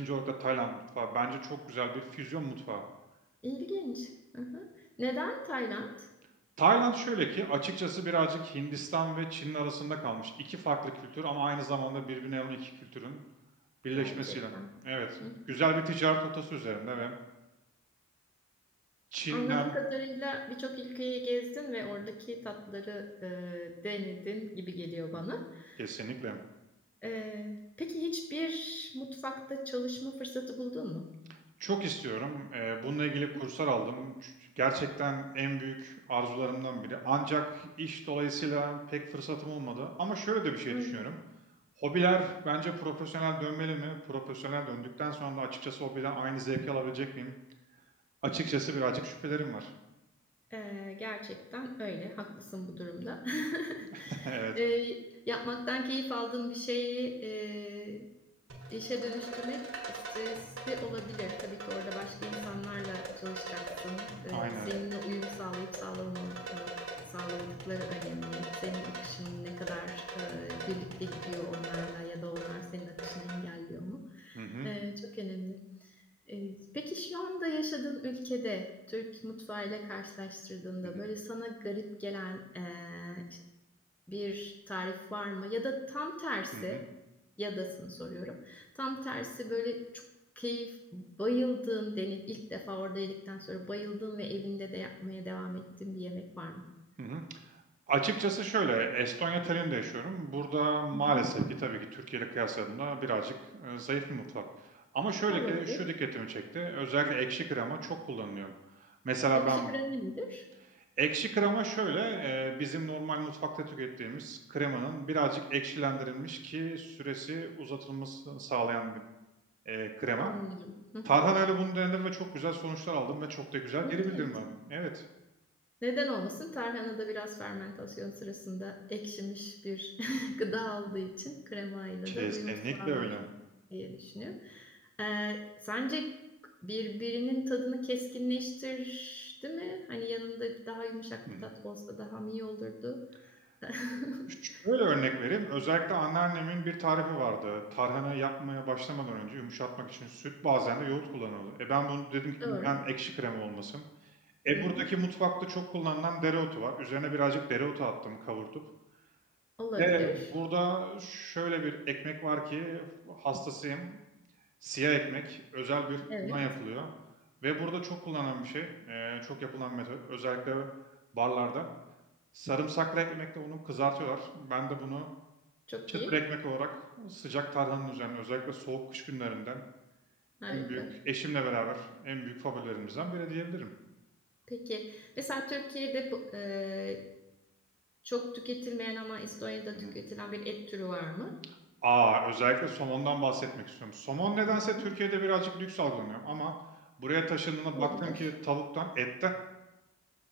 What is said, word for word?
İkinci olarak da Tayland mutfağı. Bence çok güzel bir füzyon mutfağı. İlginç. Hı hı. Neden Tayland? Tayland şöyle ki açıkçası birazcık Hindistan ve Çin'in arasında kalmış. İki farklı kültür ama aynı zamanda birbirine yakın iki kültürün birleşmesiyle. Evet. Hı. Güzel bir ticaret rotası üzerinde ve Anladığım Çin'den kadarıyla birçok ülkeyi gezdin ve oradaki tatları e, denedin gibi geliyor bana. kesinlikle. E, peki hiçbir mutfakta çalışma fırsatı buldun mu? Çok istiyorum. Ee, bununla ilgili kurslar aldım. Gerçekten en büyük arzularımdan biri. Ancak iş dolayısıyla pek fırsatım olmadı. Ama şöyle de bir şey Hı. düşünüyorum. Hobiler bence profesyonel dönmeli mi? Profesyonel döndükten sonra da açıkçası hobiden aynı zevki alabilecek miyim? Açıkçası birazcık şüphelerim var. E, gerçekten öyle. Haklısın bu durumda. Evet. E, yapmaktan keyif aldığın bir şeyi e, işe dönüştürmek stresli olabilir. Tabii ki orada başka insanlarla çalışacaksın. E, Aynen. seninle uyum sağlayıp sağlamadıkları, sağladıkları önemli. Senin akışın ne kadar e, birlikte gidiyor onlarla ya da onlar senin akışını engelliyor mu? Hı hı. E, çok önemli. E, peki şu anda yaşadığın ülkede Türk mutfağıyla Hı karşılaştırdığında hı. böyle sana garip gelen e, bir tarif var mı? Ya da tam Hı tersi, hı. yadasını soruyorum. Tam tersi böyle çok keyif, bayıldığın, deneyip ilk defa orada yedikten sonra bayıldığın ve evinde de yapmaya devam ettiğin bir yemek var mı? Hı hı. Açıkçası şöyle, Estonya Tallinn'de yaşıyorum. Burada Hı hı. maalesef ki tabii ki Türkiye ile kıyasladığımda birazcık e, zayıf bir mutfak. Ama şöyle ki şu Olabilir. dikkatimi çekti. Özellikle ekşi krema çok kullanılıyor. Mesela Ekşi ben kremi nedir? ekşi krema şöyle, e, bizim normal mutfakta tükettiğimiz kremanın birazcık ekşilendirilmiş ki süresi uzatılmasını sağlayan bir e, krema. Anladım. Hı hı. Tarhanayla bunu denedim ve çok güzel sonuçlar aldım ve çok da güzel geri bildirim Evet. aldım. Evet. Neden olmasın? Tarhana da biraz fermentasyon sırasında ekşimiş bir gıda olduğu için kremayla da uyum Kesinlikle öyle. sağlar diye düşünüyorum. Ee, sence birbirinin tadını keskinleştirdi mi? Hani yanında daha yumuşak Hı bir hı. tat olsa daha mı iyi olurdu? Şöyle örnek vereyim. Özellikle anneannemin bir tarifi vardı. Tarhana yapmaya başlamadan önce yumuşatmak için süt bazen de yoğurt kullanılır. E ben bunu dedim ki Doğru. ben ekşi krema olmasın. Hı E hı. buradaki mutfakta çok kullanılan dereotu var. Üzerine birazcık dereotu attım kavurtup. Ve Olabilir. burada şöyle bir ekmek var ki hastasıyım. Siyah ekmek özel bir undan Evet. yapılıyor. Ve burada çok kullanılan bir şey. e, çok yapılan metot. Özellikle barlarda. Sarımsaklı ekmekle onu kızartıyorlar. Ben de bunu Çok çıtır iyi. ekmek olarak sıcak tarhananın üzerine özellikle soğuk kış günlerinden en Harika. büyük eşimle beraber en büyük favorilerimizden biri diyebilirim. Peki. Mesela Türkiye'de bu, e, çok tüketilmeyen ama Estonya'da Hı. tüketilen bir et türü var mı? Aa, özellikle somondan bahsetmek istiyorum. Somon nedense Türkiye'de birazcık lüks algılanıyor ama buraya taşındığında baktım Olabilir. ki tavuktan, etten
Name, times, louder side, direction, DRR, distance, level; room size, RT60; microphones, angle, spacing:
voice 1, 0.0-2.8 6.6-13.2 13.8-14.5 14.8-15.1 15.5-17.1 19.1-19.7 25.1-25.2 25.8-26.4 31.6-41.2 41.8-47.3 48.3-49.7 54.1-54.5 64.2-64.7 74.4-74.7 80.8-81.0 86.5-86.8 97.0-97.2 97.9-108.5 109.0-109.7 111.0-119.0 119.7-120.3 121.0-125.0 132.1-133.3 141.3-141.5 144.2-144.3 144.6-153.8 154.4-158.6 159.8-161.8 162.0-164.0 164.6-166.9 167.4-170.7 171.1-171.7 172.3-175.1 176.1-179.6 180.5-183.7 189.8-189.9 191.8-196.5 197.0-199.3, right 4 dB, 40° right, 6 dB, 0.4 m, -33 dB
voice 2, 3.4-4.7 5.0-6.1 13.9-14.7 15.2-15.6 19.3-25.9 27.0-31.0 33.3-33.4 40.7-41.1 50.5-58.1 58.7-59.6 59.9-60.4 60.7-66.7 67.1-75.6 76.3-83.4 84.1-86.8 87.4-90.1 90.4-96.6 100.9-101.2 105.3-105.8 109.3-110.5 120.2-121.3 123.8-124.3 125.8-133.1 133.7-136.1 136.6-144.7 152.4-152.7 154.5-154.9 159.6-160.2 166.1-166.4 175.7-176.1 180.4-180.9 184.5-187.0 188.0-191.4 194.5-194.6 197.7-198.2, left 1 dB, 10° left, 2 dB, 0.6 m, -38 dB
sound 1, 58.5-73.4, right 2 dB, 90° right, 1.2 m, -42 dB
6.4 x 3.7 x 5.9 m, 0.96 s
head